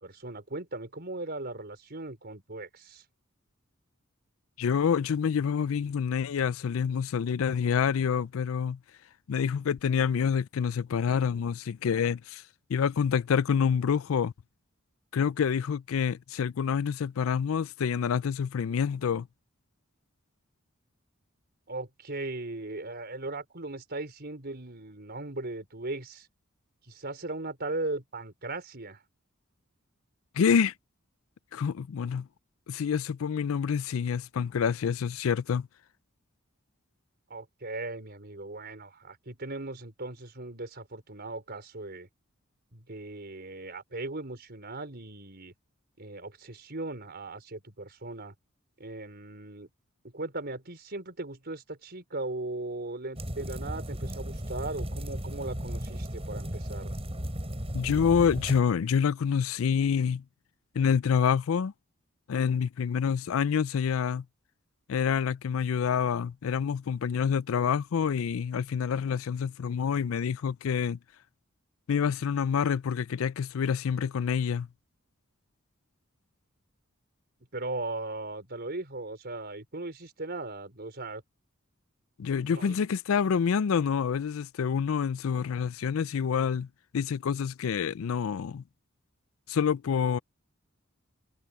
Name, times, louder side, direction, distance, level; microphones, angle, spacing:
voice 1, 0.0-3.0 21.7-26.3 26.9-29.0 37.3-42.1 42.7-45.5 46.0-48.3 48.8-49.7 50.0-56.9 77.5-81.2 82.5-82.7, right 2 dB, 50° right, 4.7 m, -38 dB
voice 2, 4.6-8.8 9.3-12.4 12.7-14.3 15.1-19.3 30.4-30.7 31.5-32.3 32.7-35.7 57.7-60.2 60.8-61.7 62.3-64.2 64.9-71.0 71.9-74.7 82.2-86.7 86.9-88.6 89.5-90.2, left 7 dB, 75° left, 0.4 m, -27 dB
sound 1, 53.2-58.6, equal, 30° right, 6.3 m, -35 dB
head